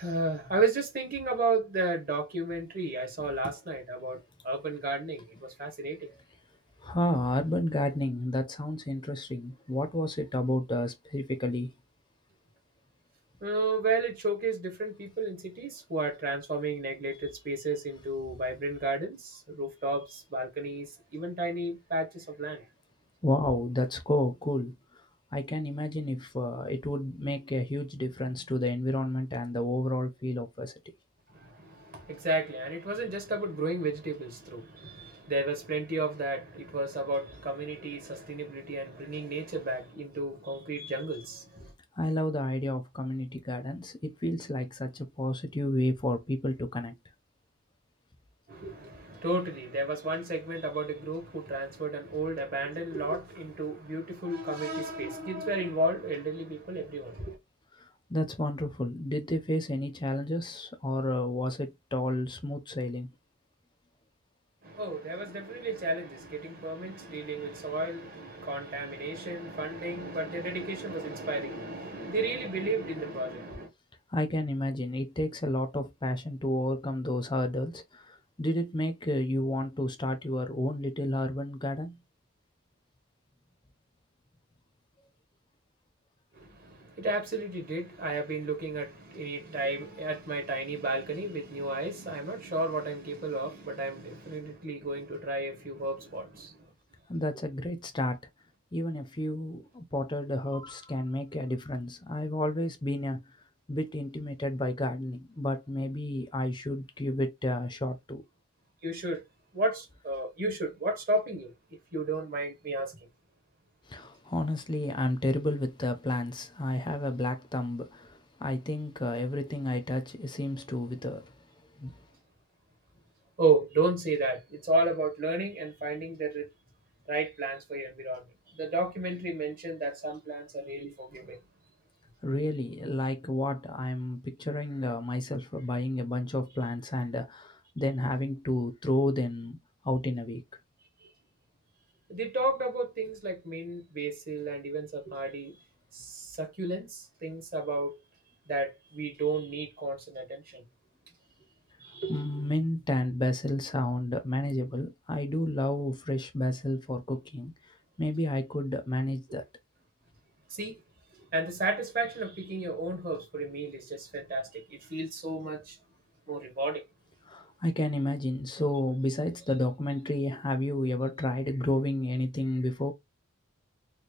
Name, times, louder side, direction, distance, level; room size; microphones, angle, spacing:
voice 1, 0.0-4.2 4.4-6.1 13.4-22.6 31.3-41.7 48.5-57.4 64.6-73.7 86.4-96.5 108.8-109.2 109.5-111.5 111.9-113.0 123.4-126.5 127.1-128.2 128.5-131.4 141.0-141.1 142.1-145.6 145.9-148.0 148.5-150.6 151.8-152.3 159.3-159.4 160.5-160.8 161.3-165.8 166.3-166.8, right 2 dB, 45° right, 1.4 m, -32 dB
voice 2, 6.8-11.7 23.2-24.7 25.3-30.7 42.0-46.9 57.8-63.1 74.1-82.0 97.1-98.2 98.7-103.2 103.7-108.2 113.9-121.3 121.8-121.9 132.2-139.6 139.8-140.4 152.1-157.5 158.0-159.4 167.3-172.9, left 1 dB, 20° left, 0.6 m, -31 dB
4.3 x 2.1 x 3.3 m
head